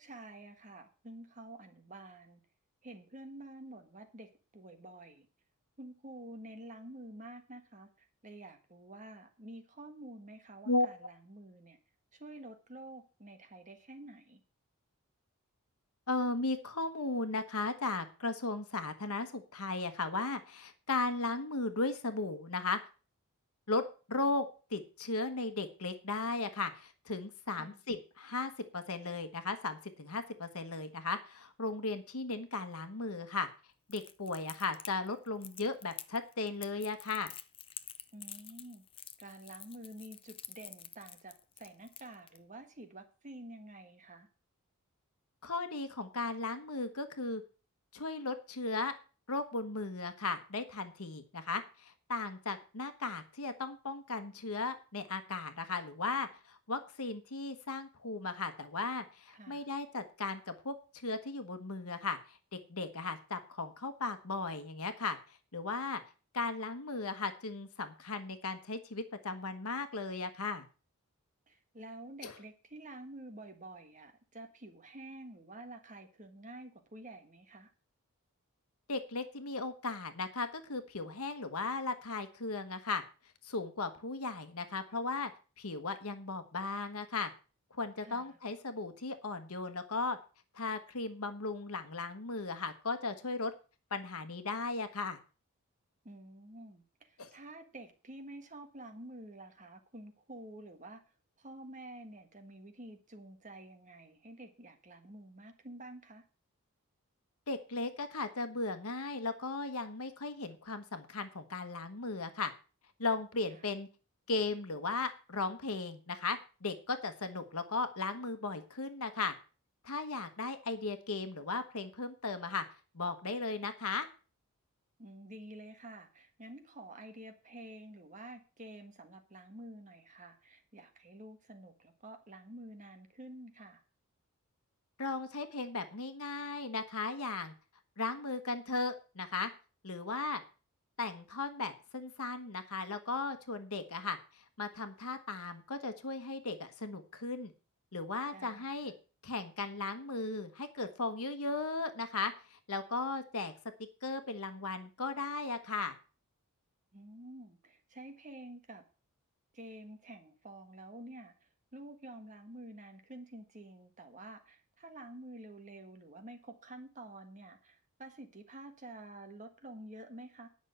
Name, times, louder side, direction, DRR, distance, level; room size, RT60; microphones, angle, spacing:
voice 1, 0.0-2.4 2.8-5.3 5.8-11.8 12.1-14.4 27.5-27.8 38.1-38.8 39.2-44.3 59.3-59.7 71.5-77.7 88.0-88.4 96.0-101.0 101.4-106.2 113.5-113.7 125.0-133.8 148.3-148.9 156.9-158.8 159.5-170.5, right 1 dB, 35° right, 6 dB, 1.6 m, -50 dB
voice 2, 16.1-22.8 23.7-23.8 24.1-24.4 24.7-33.5 33.9-37.3 45.4-47.4 47.9-48.9 49.3-66.0 66.3-70.6 72.2-72.3 78.9-83.0 83.4-85.3 85.6-87.3 87.7-90.2 90.5-93.5 93.9-95.2 97.2-97.3 107.5-112.5 113.0-113.9 114.3-119.3 119.8-122.6 122.9-124.1 135.0-137.5 138.0-139.5 139.8-140.4 141.0-147.5 147.9-148.9 149.2-153.5 154.0-156.0, left 3 dB, 75° left, 9 dB, 1.3 m, -36 dB
Crackle, 33.9-42.4, left 9 dB, 25° left, 0.5 m, -48 dB
10.0 x 6.2 x 7.8 m, 0.36 s
head